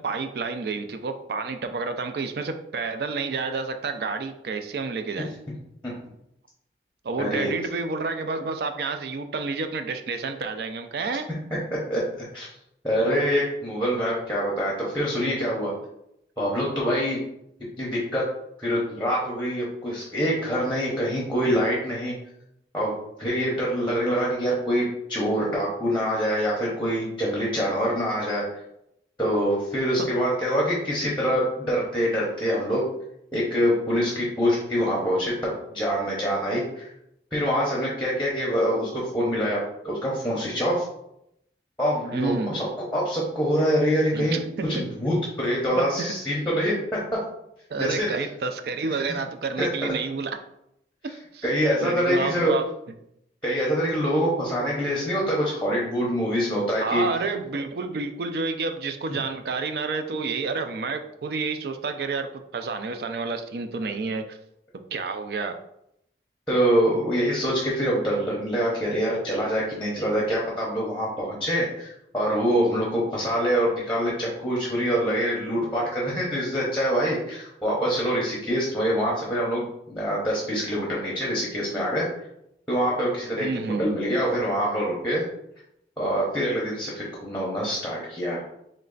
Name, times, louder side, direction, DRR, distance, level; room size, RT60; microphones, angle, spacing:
voice 1, 0.0-5.3 7.0-11.3 30.0-30.1 42.1-42.7 44.1-44.7 45.7-46.1 47.7-50.3 51.3-51.4 51.8-52.6 56.8-64.4 64.9-65.6 83.4-83.9, right 4 dB, 60° right, 7 dB, 0.4 m, -29 dB
voice 2, 7.2-7.5 11.9-12.5 12.8-15.7 16.4-17.2 17.8-18.2 18.6-22.1 22.7-22.9 23.2-24.8 25.1-28.4 29.2-32.8 33.3-36.9 37.3-39.6 39.8-40.9 41.8-42.7 42.9-46.7 47.8-48.2 49.6-49.7 51.4-52.5 53.4-57.0 59.1-59.2 66.5-79.6 79.9-82.1 82.7-83.5 83.8-85.2 86.0-88.4, equal, 10° left, -4 dB, 0.8 m, -25 dB
3.2 x 3.2 x 3.8 m, 0.79 s
head